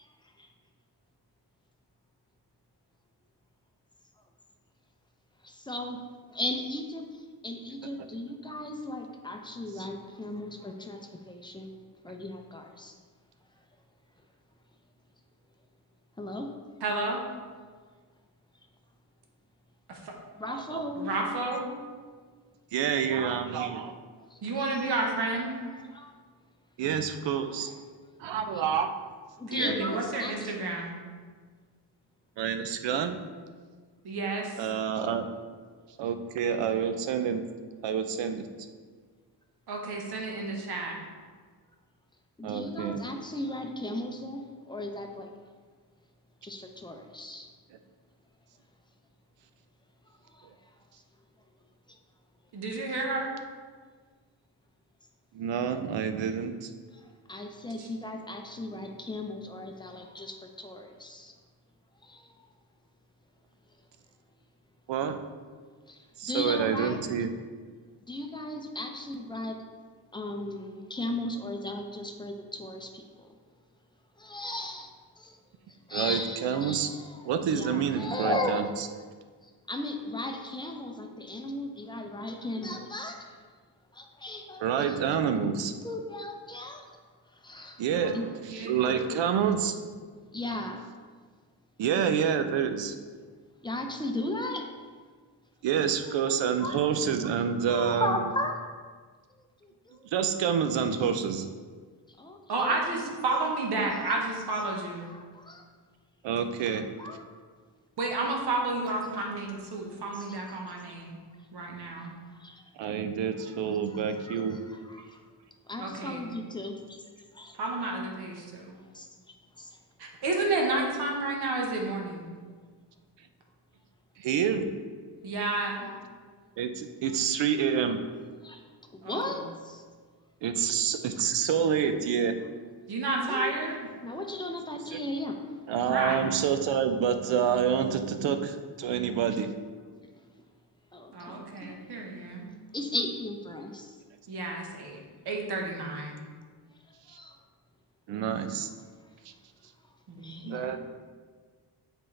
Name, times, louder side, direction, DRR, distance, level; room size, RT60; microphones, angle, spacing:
voice 1, 5.4-6.0 6.3-7.0 7.4-11.7 12.0-12.9 16.2-16.5 20.3-21.0 24.3-24.9 25.7-26.1 27.6-27.7 29.4-30.5 42.4-44.4 44.7-45.3 46.4-47.5 50.3-50.5 57.3-61.3 62.0-62.2 65.9-67.0 68.1-69.6 70.1-73.0 74.2-74.9 75.2-75.4 75.9-78.7 79.7-83.4 83.9-85.0 85.8-86.9 87.4-87.8 88.1-89.3 90.3-90.8 93.6-94.7 96.0-96.1 96.6-96.8 97.7-98.6 99.6-100.0 102.1-103.2 103.9-104.1 105.1-105.6 106.7-107.2 110.1-110.4 112.4-112.6 113.4-113.6 114.1-115.2 115.7-117.0 117.3-117.6 118.9-119.1 119.6-119.8 125.7-126.0 128.4-128.6 128.9-129.8 133.3-133.5 134.0-135.4 137.9-138.0 140.9-141.8 142.7-143.9 147.1-147.4 148.5-148.6 150.2-150.8, left 1 dB, 10° left, 3 dB, 0.4 m, -36 dB
voice 2, 16.8-17.2 19.9-20.1 21.0-21.7 24.4-25.6 29.5-31.0 34.0-34.5 39.7-41.0 52.5-53.3 57.8-57.9 87.9-88.9 102.5-105.1 108.0-111.2 111.5-112.2 115.8-116.3 117.5-118.7 120.0-122.3 125.2-125.9 129.0-129.3 132.9-133.9 135.8-136.3 141.1-142.5 144.3-146.2 150.1-150.6, right 2 dB, 65° right, 1 dB, 1.1 m, -31 dB
voice 3, 20.5-20.8 22.7-23.9 26.8-27.7 28.2-28.9 29.6-29.7 32.4-33.2 34.6-35.3 36.0-37.5 37.8-38.5 42.4-43.0 47.7-47.8 55.3-56.7 64.9-65.2 66.2-67.3 75.9-76.9 77.2-78.6 84.6-85.7 87.8-88.2 88.4-89.7 91.8-93.0 95.6-98.2 100.0-101.5 106.2-106.9 112.8-114.6 124.2-124.6 126.6-128.0 130.4-132.4 134.9-135.0 135.7-138.5 138.8-139.5 147.1-147.2 148.1-148.7 149.2-149.3 150.5-150.8, right 7 dB, 90° right, 8 dB, 0.6 m, -28 dB
7.7 x 4.4 x 3.2 m, 1.6 s
wide cardioid pair, 145°, 42 cm